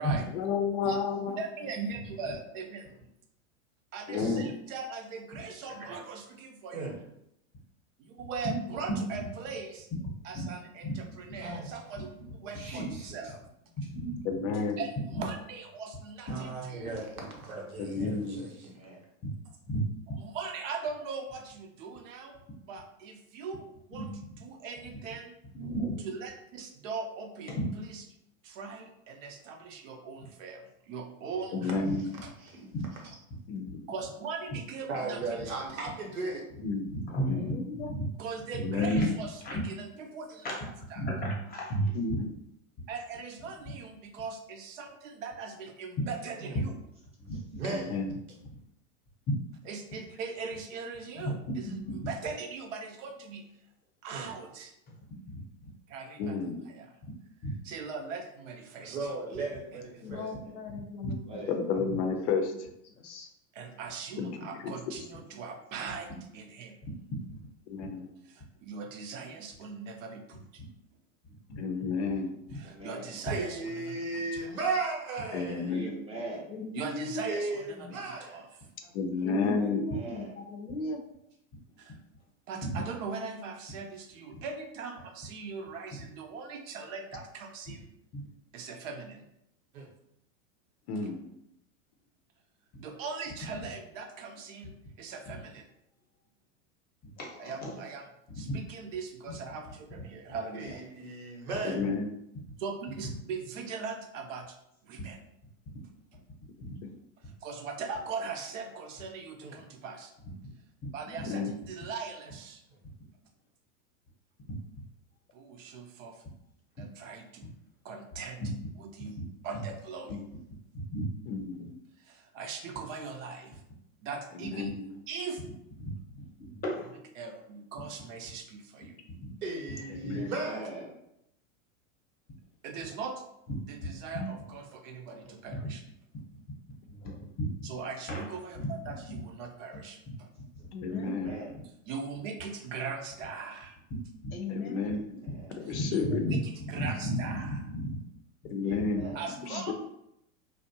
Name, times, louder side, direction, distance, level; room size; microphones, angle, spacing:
voice 1, 0.4-1.4 4.1-4.5 14.3-14.8 17.8-18.4 31.5-32.1 33.5-33.8 36.6-36.9 37.3-37.6 38.6-39.1 41.9-42.3 47.9-48.1 56.2-56.6 61.5-62.5 64.2-64.4 64.6-64.7 67.7-68.1 71.6-72.4 75.3-75.9 78.9-79.9 90.9-91.2 101.6-102.1 106.8-106.9 111.1-111.5 120.1-120.2 121.3-121.7 124.3-124.9 130.0-130.3 137.0-137.1 140.8-141.4 144.5-145.2 145.6-146.2 148.5-149.1 149.5-149.7, left 4 dB, 55° left, 0.5 m, -31 dB
voice 2, 1.4-2.8 3.9-7.0 8.0-9.9 10.2-13.4 14.8-16.9 20.2-22.4 22.7-24.1 24.4-25.3 26.0-27.5 27.9-28.0 28.4-31.9 32.2-32.3 33.9-35.7 38.2-40.6 40.9-41.0 42.9-46.8 49.7-53.4 54.0-54.7 55.9-56.4 56.7-56.9 57.6-59.1 63.5-66.8 68.3-70.6 72.5-73.6 73.9-74.0 76.7-77.9 78.3-78.5 81.8-82.0 82.5-87.9 88.5-89.2 92.8-95.7 97.4-98.1 98.3-100.8 102.6-104.6 104.8-105.2 107.4-110.1 110.9-112.6 115.3-116.2 116.8-117.4 117.8-118.4 118.8-120.2 122.0-123.6 124.0-124.7 125.1-125.4 127.2-129.0 132.6-133.2 133.7-135.8 137.6-140.3 141.9-143.8 145.9-147.6 149.1-149.7, right 4 dB, 65° right, 0.6 m, -40 dB
voice 3, 6.7-7.0 11.4-11.7 12.5-13.3 16.3-18.8 31.6-31.7 32.4-32.7 34.9-36.6 46.4-46.6 47.6-48.0 54.1-54.4 58.8-60.3 73.3-75.8 77.2-78.4 78.8-78.9 89.7-89.9 100.5-101.8 109.4-109.6 112.3-112.4 112.7-112.8 129.4-130.6 135.2-135.4 140.6-141.0, right 3 dB, 90° right, 0.9 m, -36 dB
voice 4, 18.7-19.1 37.1-37.5 60.2-60.6 61.3-61.8 72.6-73.1 75.7-76.5 79.6-80.3 130.1-130.9 141.0-141.6 144.9-145.6 148.6-149.2, right 1 dB, 15° right, 0.7 m, -43 dB
voice 5, 25.5-25.9 27.5-27.7 31.8-31.9 32.7-32.8 36.9-37.4 37.7-37.9 38.5-39.1 39.4-39.6 40.4-40.6 41.0-41.9 47.2-47.6 51.4-51.7 54.9-55.0 55.3-55.4 57.0-57.1 61.0-61.1 61.8-61.9 71.5-71.6 72.5-72.6 84.3-84.4 85.9-86.0 88.1-88.3 97.0-97.8 98.3-98.5 99.9-100.0 110.4-110.5 118.4-118.5 119.5-119.6 120.9-121.0 125.8-125.9 126.4-126.9 130.0-130.1 133.5-133.6 134.1-134.2 136.9-137.5 138.1-138.3 144.2-144.3 145.7-146.4 146.8-147.9, equal, 20° left, 0.7 m, -34 dB
voice 6, 37.1-37.9 60.0-61.5 62.9-63.3 76.5-77.3 79.2-81.0 140.7-141.1 144.3-144.9 149.4-149.6, left 3 dB, 90° left, 0.7 m, -38 dB
2.6 x 2.1 x 2.6 m
hypercardioid pair, 115°, 42 cm